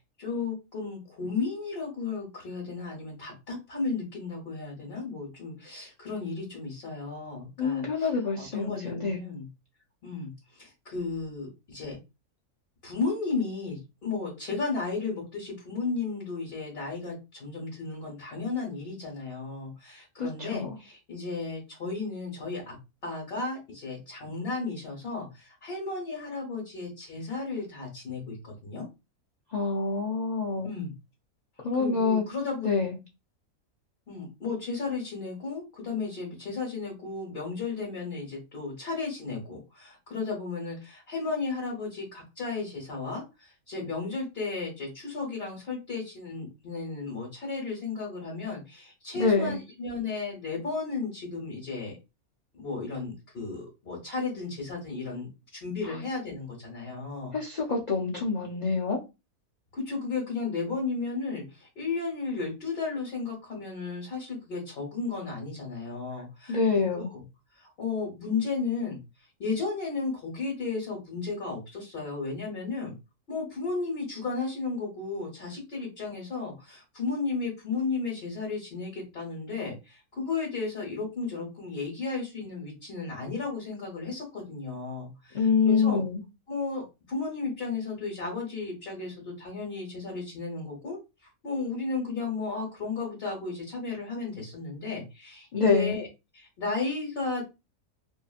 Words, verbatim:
쪼끔 고민이라고 할 그래야 되나 아니면 답답함을 느낀다고 해야 되나 뭐 좀 그런 일이 좀 있어요. 음 그러니까 편하게 어떤 말씀해 보세요. 네. 거냐면은 음 그 이제 부모님이 뭐 제가 나이를 먹듯이 부모님도 이제 나이가 점점 드는 건 당연한 일이잖아요. 그런데 그렇죠. 이제 저희는 저희 아빠가 이제 장남이셔서 할머니, 할아버지의 제사를 다 지내고 있거든요. 아. 음. 그리고 그러면 그러다 보니 네. 음 뭐 제사를 지내고 그다음에 이제 제사 지내고 명절 되면은 이제 또 차례 지내고 그러다 보면은 할머니, 할아버지 각자의 제사와 이제 명절 때 이제 추석이랑 설 때 지는 지내는 뭐 차례를 생각을 하면 최소한 네. 일 년에 네 번은 지금 이제 뭐 이런 그 뭐 차례든 제사든 이런 준비를 해야 되는 거잖아요. 횟수가 또 엄청 많네요. 그쵸. 그게 그냥 네 번이면은 일 년을 열두 달로 생각하면은 사실 그게 적은 건 아니잖아요. 네. 그리고 어 문제는 예전에는 거기에 대해서 문제가 없었어요. 왜냐면은 뭐 부모님이 주관하시는 거고 자식들 입장에서 부모님이 부모님의 제사를 지내겠다는데 그거에 대해서 이러쿵저러쿵 얘기할 수 있는 위치는 아니라고 생각을 했었거든요. 그래서 음. 뭐 부모님 입장에서도 이제 아버지 입장에서도 당연히 제사를 지내는 거고 뭐 우리는 그냥 뭐 '아 그런가 보다.' 하고 이제 참여를 하면 됐었는데 네. 이게 나이가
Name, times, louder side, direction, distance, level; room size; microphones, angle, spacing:
voice 1, 0.2-8.1 8.5-9.5 10.0-12.0 12.8-22.8 23.0-28.9 30.6-30.9 31.7-32.8 34.1-52.0 52.5-57.4 59.7-67.2 67.5-69.0 69.4-73.0 73.3-86.0 86.5-96.1 96.3-97.4, left 4 dB, 45° left, 1.1 m, -34 dB
voice 2, 7.6-9.2 20.2-20.7 29.5-30.7 31.6-32.3 32.6-33.0 49.1-49.6 57.3-59.0 66.5-67.1 85.3-86.2 95.5-96.0, left 4 dB, 80° left, 0.3 m, -26 dB
2.7 x 2.7 x 2.4 m
omnidirectional pair, 1.5 m